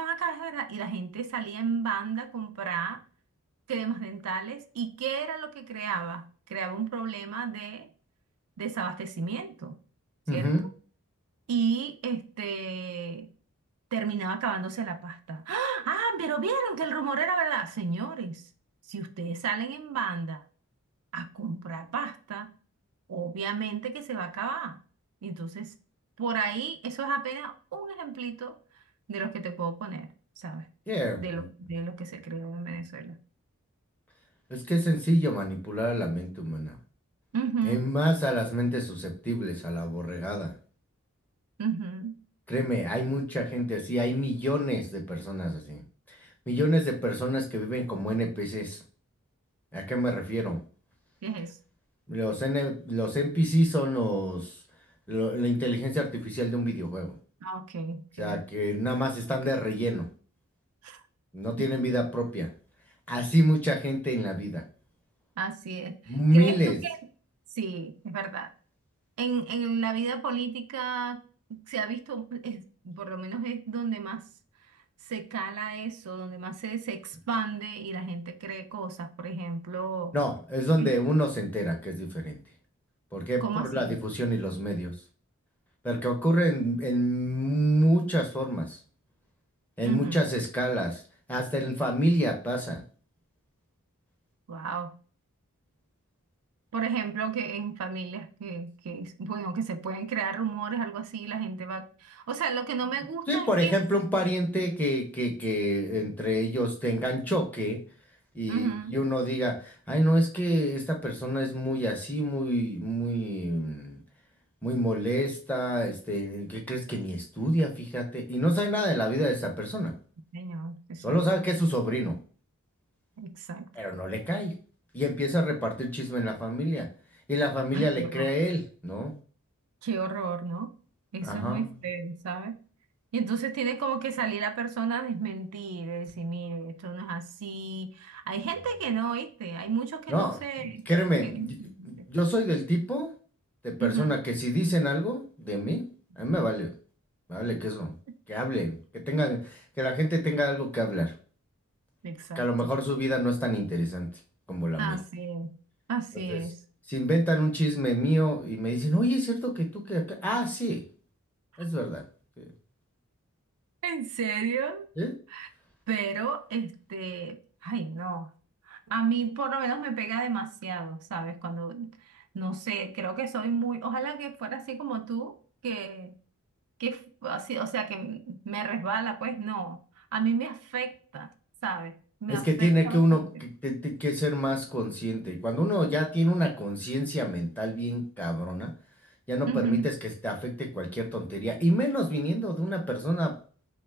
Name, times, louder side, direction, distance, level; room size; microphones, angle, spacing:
voice 1, 0.0-3.0 3.7-7.9 8.6-9.8 10.3-10.5 11.5-13.3 13.9-18.4 18.9-20.4 21.1-22.5 23.1-24.8 25.2-25.7 26.2-28.6 29.1-30.1 30.4-30.6 31.2-33.2 37.3-37.8 41.6-42.2 51.2-51.5 57.4-58.4 60.8-61.0 65.4-66.0 66.3-67.0 67.5-68.5 69.2-71.2 71.5-74.2 75.1-80.2 80.8-80.9 83.4-84.0 89.8-90.3 94.5-94.9 96.7-103.8 108.5-108.9 120.3-121.4 123.2-123.7 127.7-128.3 129.8-130.7 131.1-132.6 133.1-140.8 141.2-142.1 143.8-144.2 149.2-149.3 152.0-152.7 154.8-155.5 155.9-156.6 163.8-164.9 165.3-165.5 165.9-168.3 168.7-171.9 172.1-175.4 175.6-176.1 176.8-179.8 180.1-181.3 181.6-181.9 182.2-183.4 189.5-189.9, right 6 dB, 85° right, 0.4 m, -32 dB
voice 2, 10.3-10.6 30.9-31.4 34.5-36.8 37.6-40.5 42.5-45.8 46.1-46.2 46.5-48.8 49.7-50.6 52.1-54.6 55.1-57.2 58.2-60.1 61.3-62.5 63.1-64.6 66.1-66.8 80.1-82.4 83.1-84.9 85.8-88.8 89.8-91.0 91.3-92.8 103.3-107.8 108.3-114.0 114.6-119.9 121.0-122.2 123.8-124.6 124.9-126.9 127.3-129.1 131.2-131.7 140.1-140.4 140.9-141.6 142.1-143.1 143.6-145.9 146.2-146.7 147.3-147.9 148.3-151.1 152.4-154.1 154.5-155.0 156.1-156.4 156.9-160.8 161.6-162.0 162.4-162.5 165.0-165.1 182.3-188.7 189.3-193.3, equal, 5° left, 0.5 m, -27 dB
2.9 x 2.2 x 3.2 m
head